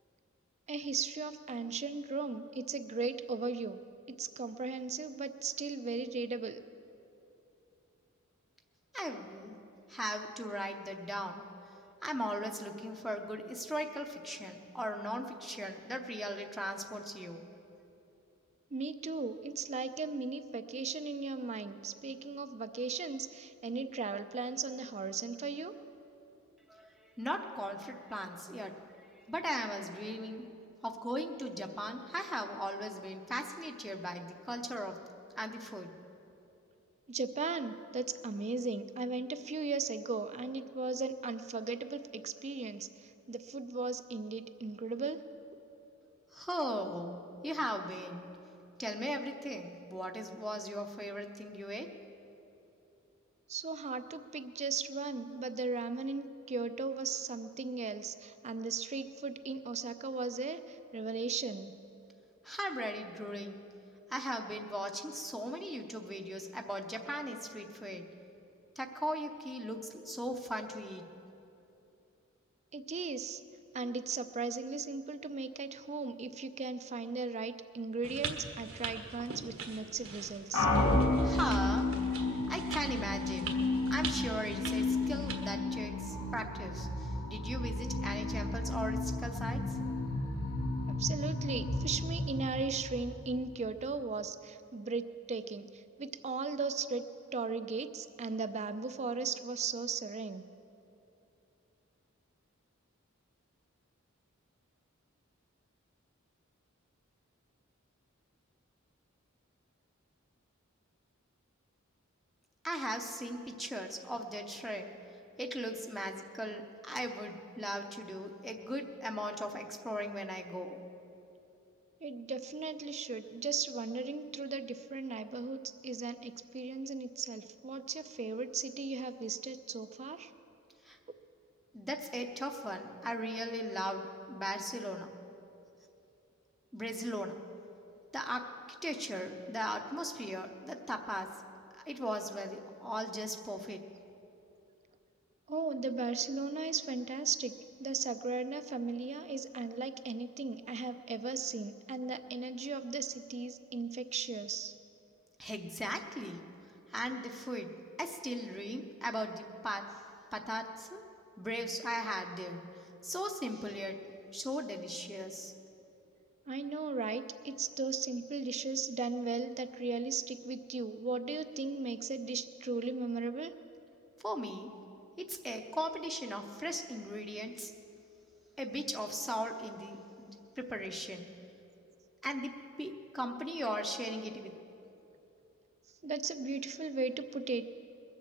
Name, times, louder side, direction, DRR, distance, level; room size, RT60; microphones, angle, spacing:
voice 1, 0.7-3.8 4.2-6.6 18.7-25.7 37.1-45.2 53.5-61.7 72.7-73.4 73.7-80.7 90.9-97.0 97.3-100.4 122.0-130.3 145.5-147.5 147.8-154.7 166.5-173.5 186.0-187.8, right 4 dB, 35° right, 11 dB, 0.5 m, -37 dB
voice 2, 8.9-9.6 9.9-11.4 12.0-17.5 26.7-30.4 30.8-35.0 35.4-35.9 46.3-48.3 48.8-51.9 62.4-63.6 64.1-68.1 68.8-71.0 81.2-81.9 82.5-83.5 83.9-89.8 112.6-114.9 115.4-120.8 130.8-131.0 131.7-135.1 136.7-137.4 138.1-138.5 138.8-141.3 141.9-143.9 155.4-156.4 156.9-157.7 158.0-160.0 160.3-161.0 161.4-162.6 163.0-164.0 164.3-165.5 174.2-174.7 175.2-177.7 178.6-181.3 182.2-184.5, equal, ahead, 2 dB, 0.7 m, -38 dB
sound 1, 78.0-85.5, right 5 dB, 80° right, 1.5 m, -43 dB
sound 2, 80.5-93.4, left 2 dB, 80° left, 1.8 m, -33 dB
21.0 x 7.4 x 7.3 m, 2.9 s
head